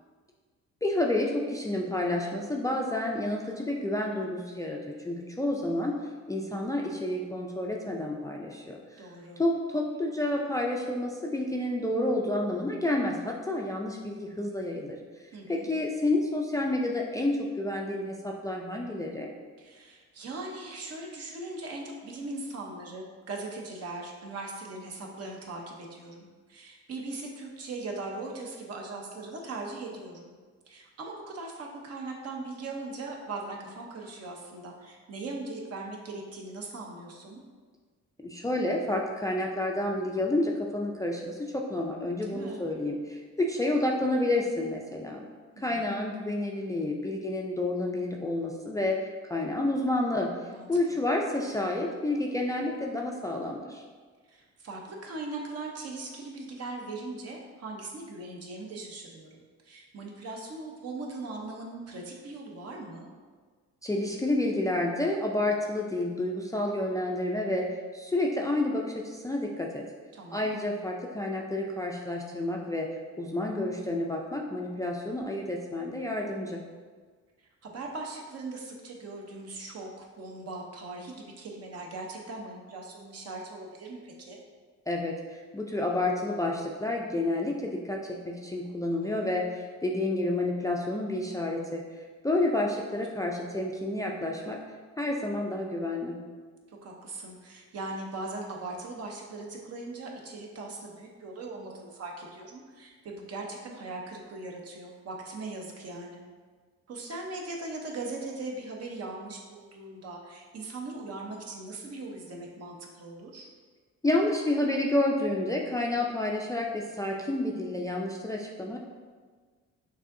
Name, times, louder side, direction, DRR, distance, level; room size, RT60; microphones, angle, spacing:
voice 1, 0.8-5.9 6.3-9.1 9.4-15.0 15.5-19.3 38.2-45.2 45.6-49.0 49.3-50.3 50.7-53.8 63.8-69.8 70.3-72.9 73.2-76.6 84.9-91.8 92.2-94.6 95.0-96.2 114.0-118.8, left 1 dB, 10° left, -1 dB, 0.4 m, -29 dB
voice 2, 5.6-6.0 9.0-9.4 15.3-15.7 19.6-30.3 30.7-37.4 42.2-42.6 45.5-45.8 50.5-51.0 54.3-63.1 70.1-70.5 77.6-84.4 89.0-89.3 96.7-106.2 106.9-113.5, right 2 dB, 55° right, 0 dB, 0.8 m, -40 dB
6.2 x 2.7 x 2.6 m, 1.5 s
cardioid pair, 90°, 30 cm